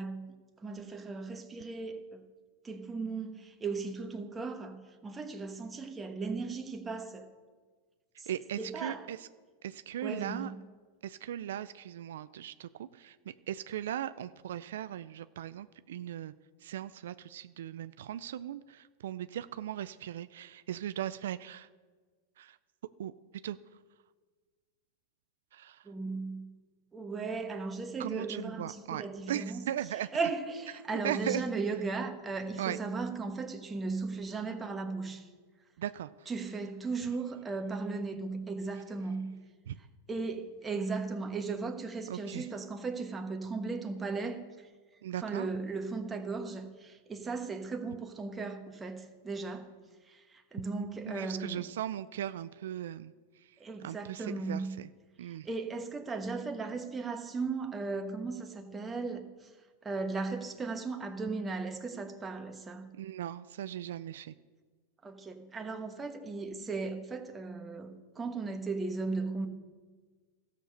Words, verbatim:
comment dire, faire respirer tes poumons et aussi tout ton corps, en fait, tu vas sentir qu'il y a de l'énergie qui passe. Et C'est est-ce pas... que, est-ce, est-ce que Ouais, là, dis-moi. est-ce que là, excuse-moi, te- je te coupe, mais est-ce que là, on pourrait faire, une- genre, par exemple, une euh, séance là tout de suite de même trente secondes pour me dire comment respirer? Est-ce que je dois respirer ou ou plutôt Ouais, alors j'essaie comment de, de tu le voir un vois? petit peu Ouais. la différence. Alors déjà, le yoga, euh, il faut Ouais, savoir qu'en fait, tu ne souffles jamais par la bouche. d'accord. Tu fais toujours euh, par le nez, donc exactement. Et exactement. Et je vois que tu respires Ok, juste parce qu'en fait, tu fais un peu trembler ton palais, enfin d'accord. le, le fond de ta gorge. Et ça, c'est très bon pour ton cœur, en fait, déjà. Donc, Oui, parce que je euh, sens mon cœur un peu, euh, un peu exactement. s'exercer. Hmm. Et est-ce que tu as déjà fait de la respiration, euh, comment ça s'appelle? Euh, de la respiration abdominale. Est-ce que ça te parle, ça? Non, ça, j'ai jamais fait. Ok. Alors en fait, il- c'est en fait euh, quand on était des hommes de combat,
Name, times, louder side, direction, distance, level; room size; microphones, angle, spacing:
voice 1, 0.0-2.2 2.6-7.3 8.2-8.3 8.6-9.1 10.0-10.6 25.8-26.5 26.9-29.6 30.1-35.3 36.3-39.3 39.8-44.7 45.2-49.7 50.0-51.6 53.6-54.8 55.2-59.5 59.8-62.9 65.0-69.5, right 4 dB, 15° right, 1.2 m, -37 dB
voice 2, 8.3-9.3 9.6-10.5 11.0-16.3 16.6-21.7 22.4-22.6 23.0-23.1 23.4-23.6 25.5-25.9 28.0-30.1 31.0-31.4 32.6-32.8 35.8-36.3 39.7-39.8 42.1-42.5 45.0-45.5 51.1-54.9 55.2-55.5 63.0-64.4, right 11 dB, 80° right, 0.4 m, -38 dB
13.5 x 6.6 x 6.6 m
hypercardioid pair, 120°, 0 cm